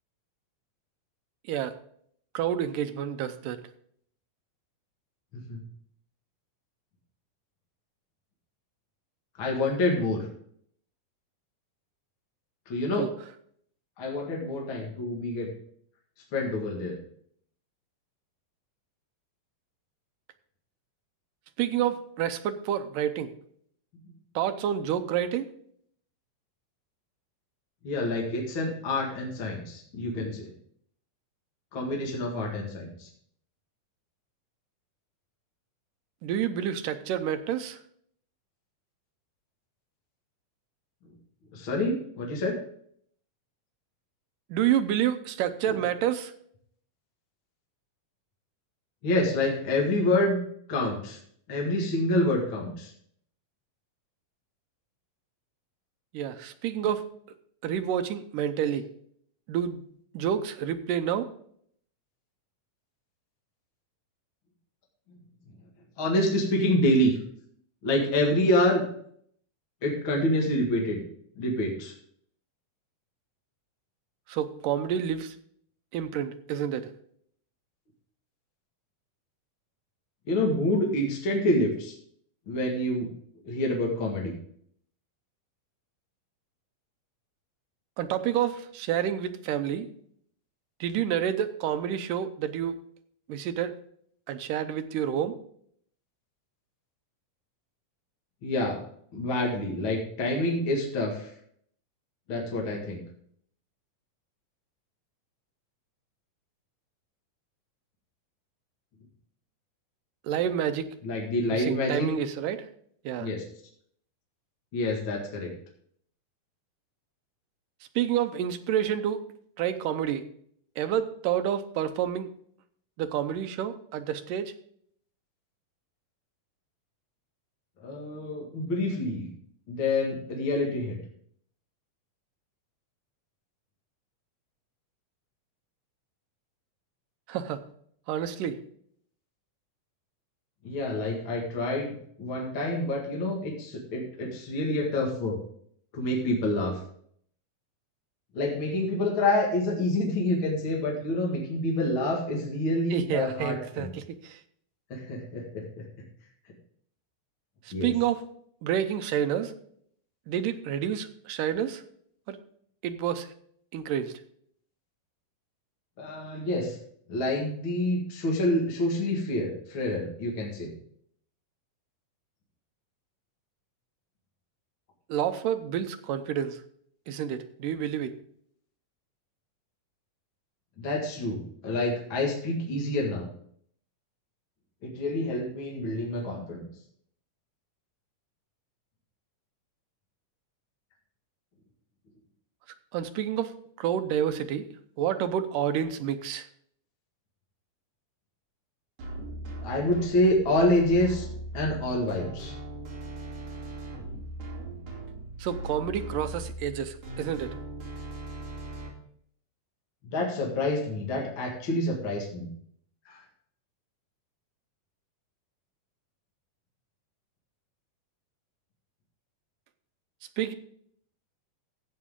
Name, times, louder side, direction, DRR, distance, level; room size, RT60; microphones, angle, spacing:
voice 1, 2.3-3.6 13.0-13.1 21.6-23.3 24.4-25.5 36.2-37.8 44.5-46.3 56.1-57.0 57.6-58.9 59.5-59.8 60.1-61.3 74.3-75.4 75.9-76.9 88.0-89.9 90.8-92.8 93.3-93.7 94.3-95.4 110.2-110.9 111.5-112.7 113.1-113.3 118.0-119.2 119.6-120.2 120.8-122.3 123.0-124.5 137.3-137.6 138.1-138.6 152.9-154.4 157.7-158.2 158.6-159.5 160.3-161.8 162.3-162.4 162.8-163.3 163.7-164.1 175.1-176.6 177.1-178.1 192.9-193.5 193.8-194.7 195.0-196.5 205.4-207.5 220.4-220.6, right 10 dB, 80° right, 9 dB, 2.4 m, -29 dB
voice 2, 9.4-10.3 12.7-13.1 14.0-15.5 16.3-17.0 27.8-30.5 31.7-33.1 41.5-42.6 45.7-45.8 49.0-50.4 50.7-51.2 51.5-52.9 66.0-67.2 67.8-68.8 69.8-71.0 71.4-71.9 80.3-81.9 82.5-83.1 83.4-84.3 98.4-98.8 99.1-101.3 102.3-103.0 111.0-112.1 113.2-113.4 114.7-115.5 127.8-129.3 129.7-131.0 140.6-145.4 145.9-146.8 148.3-153.9 154.9-155.9 157.7-157.9 166.0-166.8 167.1-170.7 180.8-183.2 184.8-186.7 199.6-201.3 201.5-202.6 210.0-212.5 213.1-213.2, left 1 dB, 45° left, -1 dB, 2.2 m, -27 dB
sound 1, 199.0-208.9, right 1 dB, 55° right, 3.8 m, -39 dB
13.5 x 8.5 x 3.7 m, 0.63 s
omnidirectional pair, 3.9 m